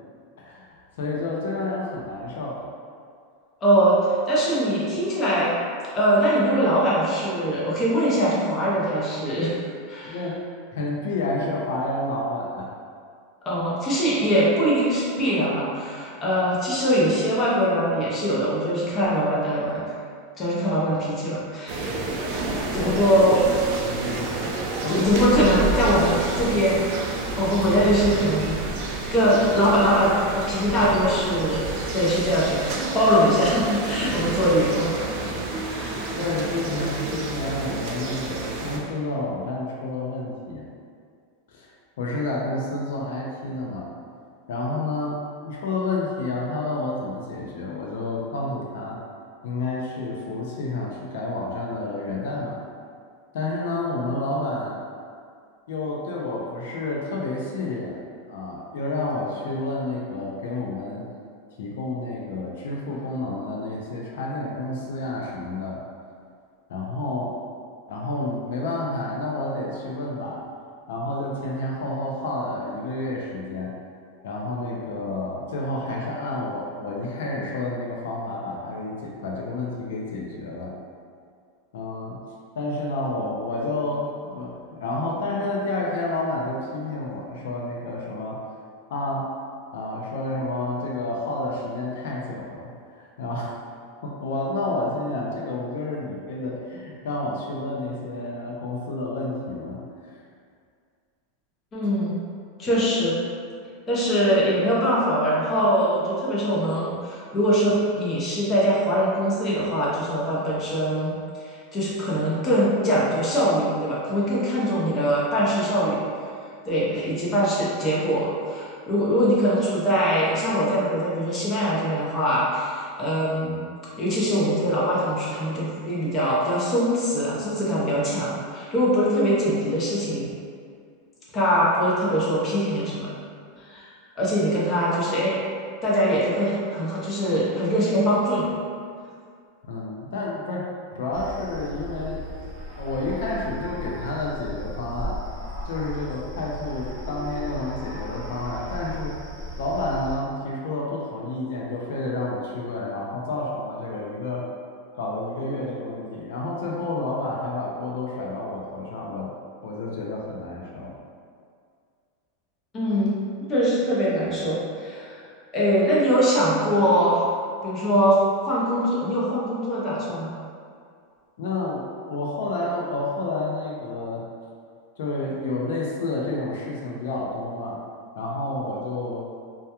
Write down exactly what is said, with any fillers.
所以说真的很难受。哦，但是你听起来呃，那你那位老板是我可以问一下是华人还是那肯必然是华人老板了。哦，其实也不一定是必然吧。呃，其实有些外国人老板也是有的，我觉得是看老板的主要是看老板的脾气吧。只不过只只不过可能在我们这边，我们国家就是可能一个老板老板脾气大多是对，是这样的，包容一下，我们做员工。这毕竟是一些我们公司的网站出了问题。我是在公司做 I T 的嘛，然后呢，出了问题，然后他问我怎么解决，我就告诉他，应该去服务器上去改网站的源代码。但是呢，我们老板又对我不是特别信任啊，又让我去问那个给我们提供那个支付功能的那些插件公司呀什么的，然后，然后没办法，那我得去问吧，然后就前前后后耗了一个月时间，然后那个最后还是按我我一开始说的那个方法把它给解，把这个问题给解决了。嗯，但是呢，我我就，呃然后但是呢，第二天老板就批评我说那个什么啊啊，说什么这个耗的时间太久了，然后我那我心想，这个不就是你非得让我去问那些公司的问题吗？嗯，确实。但是也没有办法吧。然后我觉得，特别是我们如果是你是在一家华人公司里的话，就是老板本身就是可能更讲究效率嘛，对吧？他会更看重你的办事效率，对，以及办事结果。如果如果你可能处在像我在的国家，比如说西班牙这边的话，嗯，尤其是我们这边老外同事，他们就普遍比较比较松弛啊，松弛感比较强。如果不是特别紧急的事情，他不会特别说批评啊什么的。而且你跟他就是哎，大家也都会很好，就是很热心的帮助你。嗯，但不是，主要是因为我一开始就给他的解决方案就是这个快速当天就能解决的方案，但是老板呢提出了不同意见，就非得让我去问，然后造成了这个一个搞了一个月这个问题，然后最后老板还把锅都甩到我头上，我我就觉得很难受。嗯，确实是特别难受。哎，那你有想过，比如说换工作，你有换工作的打算吗？那我后来我后来那个就是有类似的这种事情比较多嘛，然后我就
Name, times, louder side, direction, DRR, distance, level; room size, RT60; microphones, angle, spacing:
voice 1, 0.4-2.6 10.1-10.4 10.7-12.7 22.8-22.9 23.9-24.3 24.8-25.1 36.2-40.7 41.5-41.7 42.0-43.9 44.5-49.0 49.4-52.6 53.3-54.8 55.7-61.1 61.6-65.8 66.7-67.4 67.9-70.4 70.9-73.7 74.2-80.7 81.7-82.2 82.6-88.4 88.9-89.3 89.7-93.6 94.0-99.8 102.7-102.8 139.6-140.7 140.9-142.5 142.8-145.2 145.6-149.2 149.6-154.5 154.9-159.3 159.6-160.9 171.4-174.2 175.0-177.8 178.2-179.2, left 2 dB, 85° left, -2 dB, 0.4 m, -30 dB
voice 2, 3.6-5.5 5.9-9.5 9.9-10.2 13.5-19.8 20.4-22.0 22.7-23.4 24.9-27.0 27.4-31.7 31.9-36.1 101.7-102.2 102.6-103.1 103.9-116.0 116.6-123.6 124.0-130.3 131.3-133.2 133.6-133.9 134.2-135.4 135.8-138.5 162.7-163.2 163.5-165.2 165.5-167.3 167.6-170.3, equal, 25° left, -6 dB, 0.6 m, -22 dB
sound 1, 21.7-38.8, right 2 dB, 55° right, 0.3 m, -29 dB
sound 2, 141.1-150.2, left 1 dB, 35° right, 0.8 m, -36 dB
2.2 x 2.2 x 2.8 m, 2.2 s
supercardioid pair, 155°, 0 cm